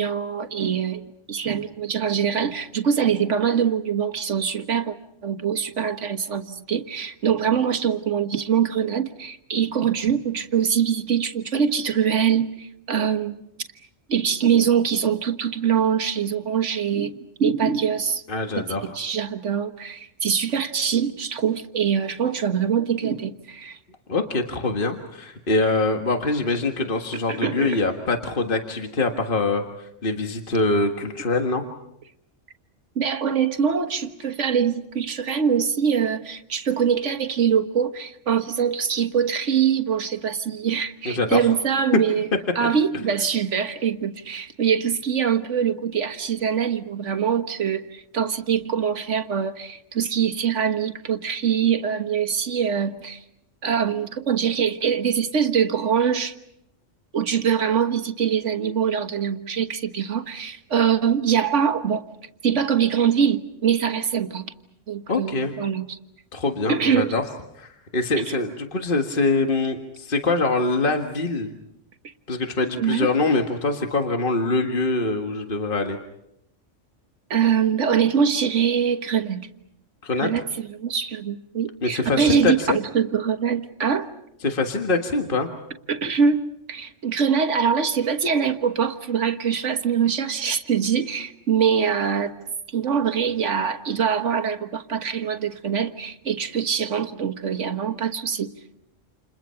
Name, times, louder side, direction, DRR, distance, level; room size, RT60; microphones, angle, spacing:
voice 1, 0.0-5.0 5.2-13.5 14.1-18.2 18.6-23.8 27.3-27.8 33.0-42.3 42.6-53.2 53.6-56.3 57.1-62.1 62.4-64.5 64.9-66.0 66.7-67.1 68.3-68.4 72.0-72.1 72.8-73.1 77.3-79.4 80.2-84.1 85.9-92.3 92.7-98.6, right 7 dB, 70° right, 6 dB, 1.7 m, -23 dB
voice 2, 18.3-18.9 24.1-31.6 41.1-41.4 42.6-42.7 65.1-65.5 66.3-67.2 67.6-71.5 72.3-76.0 80.0-80.3 81.8-82.8 84.4-85.5, left 3 dB, 45° left, 4 dB, 1.9 m, -24 dB
29.5 x 28.5 x 5.8 m, 0.81 s
omnidirectional pair, 1.3 m